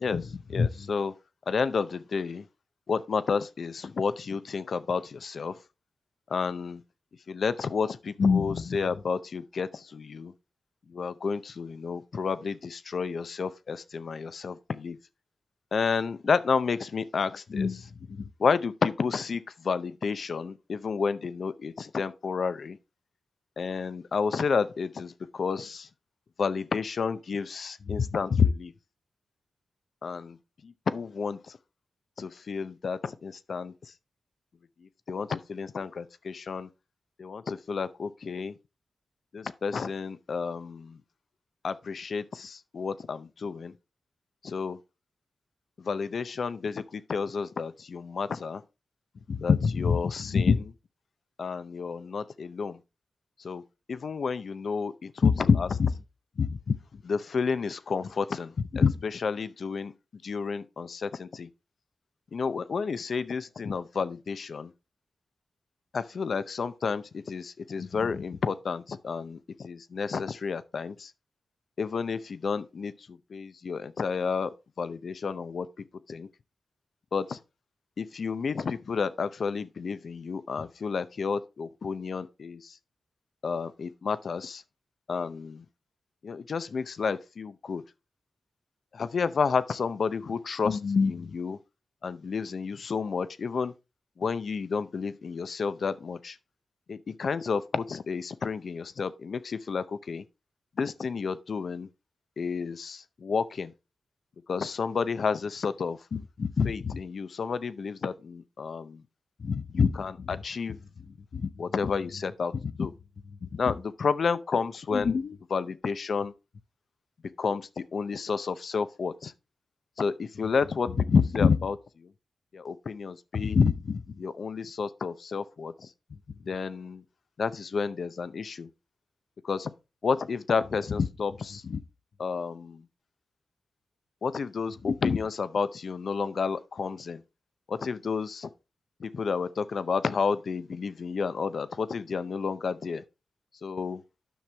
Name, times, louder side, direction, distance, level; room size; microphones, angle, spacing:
voice 1, 0.0-1.1 1.5-2.5 2.9-5.6 6.3-6.8 7.3-10.3 10.9-15.0 15.7-22.8 23.6-25.9 26.4-28.7 30.0-30.4 30.6-31.6 32.2-33.9 34.8-36.7 37.2-38.5 39.3-41.0 41.6-43.7 44.4-44.8 45.8-48.6 49.3-50.7 51.4-52.8 53.4-53.6 53.9-56.0 56.4-59.9 60.2-61.5 62.3-64.7 65.9-71.1 71.8-76.3 77.1-77.4 78.0-82.8 83.4-84.6 85.1-85.6 86.2-87.8 88.9-91.6 92.0-93.7 94.2-96.4 96.9-100.2 100.8-101.9 102.4-103.7 104.5-109.0 109.4-112.9 113.2-116.3 117.4-119.3 120.0-122.1 122.5-125.9 126.4-127.0 127.4-128.7 129.4-129.7 130.0-131.8 132.2-132.8 134.2-137.2 137.7-138.5 139.0-143.0 143.6-144.0, left 5 dB, 70° left, 0.6 m, -30 dB
10.5 x 6.0 x 3.4 m
cardioid pair, 55°, 0 cm